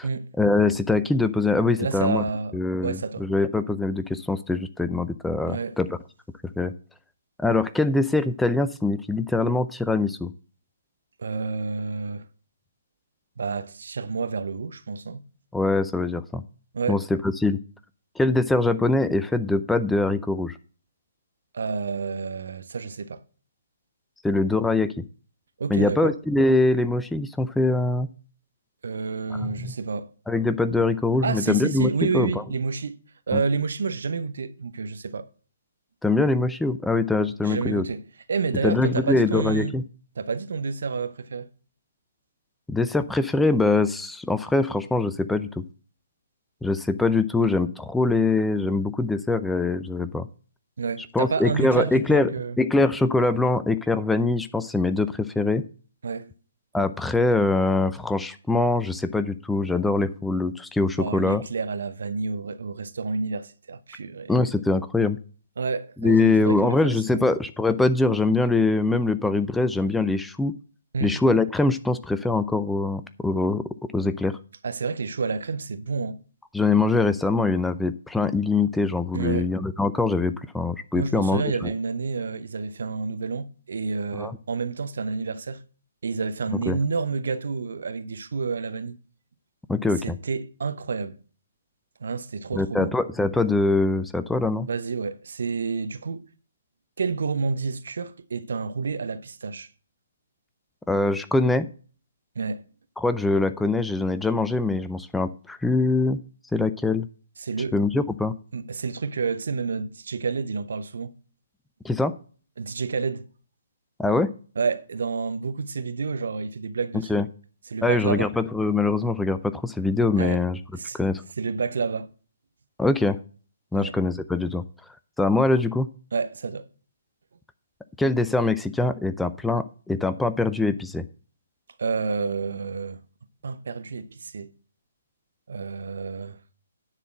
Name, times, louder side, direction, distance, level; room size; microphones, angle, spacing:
voice 1, 0.4-2.2 2.5-6.0 6.6-6.7 7.4-10.3 15.5-16.4 16.9-17.6 18.2-20.5 24.2-25.0 25.7-28.1 29.4-29.7 30.3-32.3 33.3-33.4 36.0-37.9 38.6-39.8 42.7-45.6 46.6-50.3 51.1-52.3 52.6-55.6 56.7-61.4 64.3-65.2 66.0-70.5 71.0-73.6 73.9-74.3 76.5-81.7 84.2-84.3 86.7-86.8 89.7-90.2 92.5-94.7 100.9-101.7 103.0-106.2 106.5-107.1 107.7-108.3 111.8-112.1 114.0-114.3 117.1-117.2 117.8-120.6 120.9-121.2 122.8-123.2 123.7-124.6 125.2-125.9 128.0-131.0, left 3 dB, 5° left, 0.4 m, -23 dB
voice 2, 1.8-3.3 5.5-5.8 11.2-12.2 13.4-15.2 16.7-17.0 21.5-23.2 25.6-26.1 28.8-30.1 31.2-33.0 33.3-35.3 37.4-38.0 38.3-39.8 40.2-41.5 50.8-52.6 56.0-56.3 61.0-64.4 65.6-67.3 70.9-71.2 74.6-76.2 79.1-79.5 80.9-85.6 86.0-89.0 90.0-91.2 92.0-92.9 94.7-96.2 97.0-99.7 102.3-102.6 107.4-107.8 108.5-111.1 112.6-113.3 114.6-117.1 117.7-118.3 120.2-120.4 120.7-121.0 121.4-122.1 123.7-123.9 126.1-126.7 131.8-133.0 133.4-134.5 135.5-136.4, right 4 dB, 65° right, 0.8 m, -29 dB
9.8 x 4.2 x 7.5 m
figure-of-eight pair, 135°, 0 cm